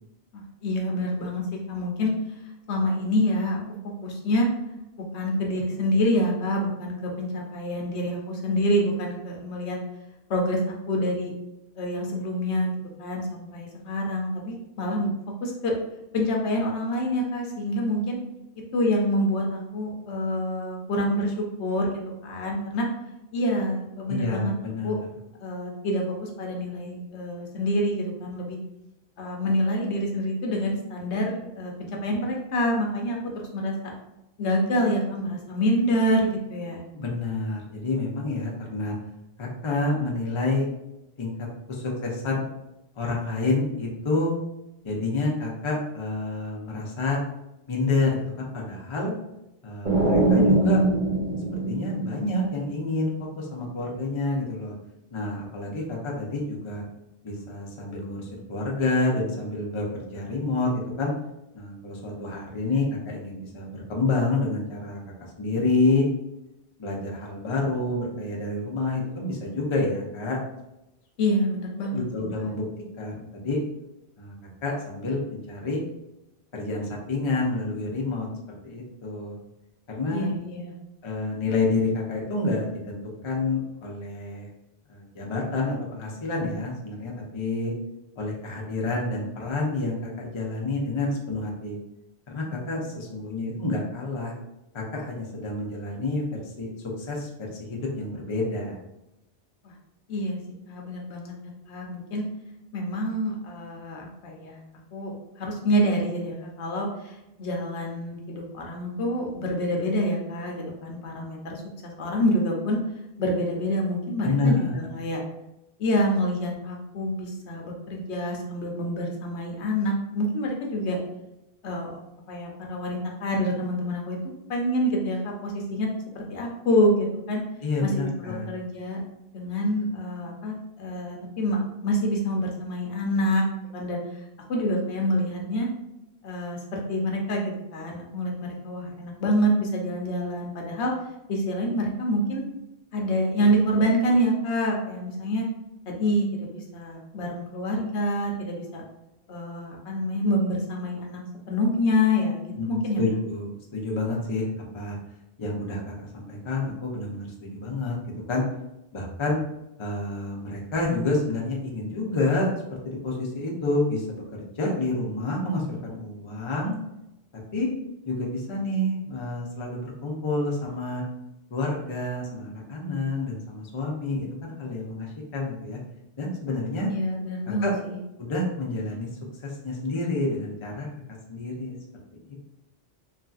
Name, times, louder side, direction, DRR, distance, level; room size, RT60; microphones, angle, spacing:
voice 1, 0.3-1.4 1.7-2.1 2.7-3.6 4.0-4.5 5.1-9.8 10.3-11.3 11.8-15.1 15.4-15.7 16.1-18.2 18.7-21.9 22.2-22.9 23.3-24.5 24.8-25.0 25.4-28.6 29.2-33.9 34.4-36.8 71.2-72.0 72.4-72.5 80.1-80.7 99.6-99.7 100.1-100.4 100.7-102.2 102.7-104.6 104.9-112.8 113.2-115.2 115.8-121.0 121.6-122.0 122.3-124.2 124.5-125.9 126.1-127.4 127.8-129.0 129.3-131.6 131.8-133.4 133.7-134.0 134.5-135.7 136.2-140.9 141.3-142.4 142.9-145.5 145.9-148.8 149.3-153.0 176.9-178.0, equal, 85° left, 0 dB, 1.0 m, -27 dB
voice 2, 24.1-25.1 36.9-38.9 39.4-40.7 41.2-41.3 41.7-42.4 43.0-44.3 44.8-47.2 47.7-49.1 49.6-50.8 51.5-53.1 53.4-54.7 55.1-56.8 57.2-61.1 61.5-65.0 65.4-66.1 66.8-70.4 71.9-72.7 73.0-73.6 74.2-74.3 74.6-75.8 76.5-79.4 79.9-80.3 81.0-83.0 83.2-84.5 84.9-87.7 88.2-91.8 92.3-94.3 94.7-96.7 97.0-98.8 114.2-114.7 127.6-128.5 152.6-155.0 155.4-157.9 158.3-158.4 158.9-159.4 159.8-166.7 167.5-167.7 168.0-171.0 171.5-175.8 176.2-176.9 177.5-177.7 178.2-179.1 179.4-180.9 181.3-181.7, left 2 dB, 35° left, -2 dB, 0.5 m, -28 dB
sound 1, 49.9-52.6, right 2 dB, 40° right, 0.9 m, -22 dB
3.2 x 2.6 x 2.3 m, 0.91 s
omnidirectional pair, 1.1 m